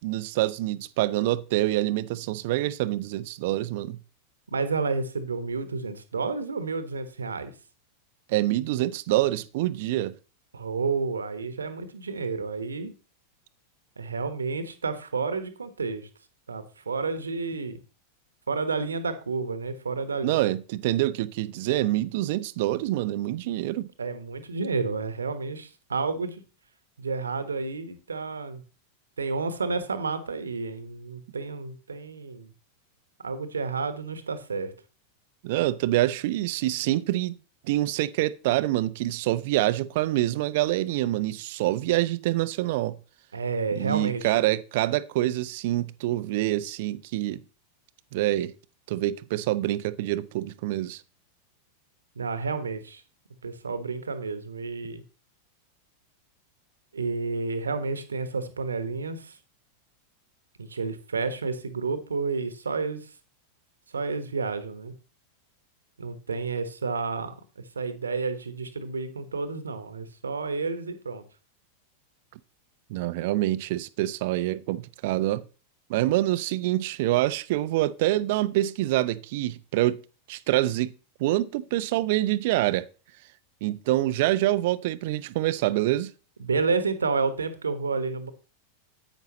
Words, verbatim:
nos Estados Unidos pagando hotel e alimentação, você vai gastar mil e duzentos dólares, mano. Mas ela recebeu mil e duzentos dólares ou mil e duzentos reais? É mil e duzentos dólares por dia. Oh, aí já é muito dinheiro. Aí realmente está fora de contexto. Está fora de... Fora da linha da curva, né? Fora da Não, linha. é- tu entendeu o que eu quis dizer? É mil e duzentos dólares, mano, é muito dinheiro. É muito dinheiro. É realmente algo de, de errado aí. Tá... Tem onça nessa mata aí, hein? Não tem, não tem... Algo de errado não está certo. Não, eu também acho isso. E sempre tem um secretário, mano, que ele só viaja com a mesma galerinha, mano, e só viaja internacional. É, E, realmente. cara, é cada coisa assim que tu vê, assim, que, véi, tu vê que o pessoal brinca com o dinheiro público mesmo. Não, realmente. O pessoal brinca mesmo. E, e realmente tem essas panelinhas em que eles fecham esse grupo e só eles, só eles viajam, né? Não tem essa, essa ideia de distribuir com todos, não. É só eles e pronto. Não, realmente, esse pessoal aí é complicado, ó. Mas, mano, é o seguinte, eu acho que eu vou até dar uma pesquisada aqui pra eu te trazer quanto o pessoal ganha de diária. Então, já já eu volto aí pra gente conversar, beleza? Beleza, então. É o tempo que eu vou ali no,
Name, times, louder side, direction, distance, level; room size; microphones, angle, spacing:
voice 1, 0.0-4.0 8.3-10.1 20.2-23.9 35.4-37.3 37.7-43.0 43.8-47.4 48.1-48.5 48.9-51.0 72.9-75.4 75.9-80.0 80.3-80.9 81.2-82.9 83.6-86.1, right 15 dB, 50° right, 0.6 m, -26 dB
voice 2, 4.5-7.5 10.5-12.9 14.0-16.1 16.5-17.8 18.5-20.4 24.0-26.4 27.0-28.6 29.2-32.5 33.2-34.7 43.3-44.4 52.1-53.0 53.4-55.0 56.9-59.3 60.6-63.1 63.9-64.9 66.0-67.3 67.7-71.2 86.4-88.3, right 4 dB, 75° right, 1.2 m, -30 dB
10.5 x 8.9 x 3.0 m
figure-of-eight pair, 90°, 0 cm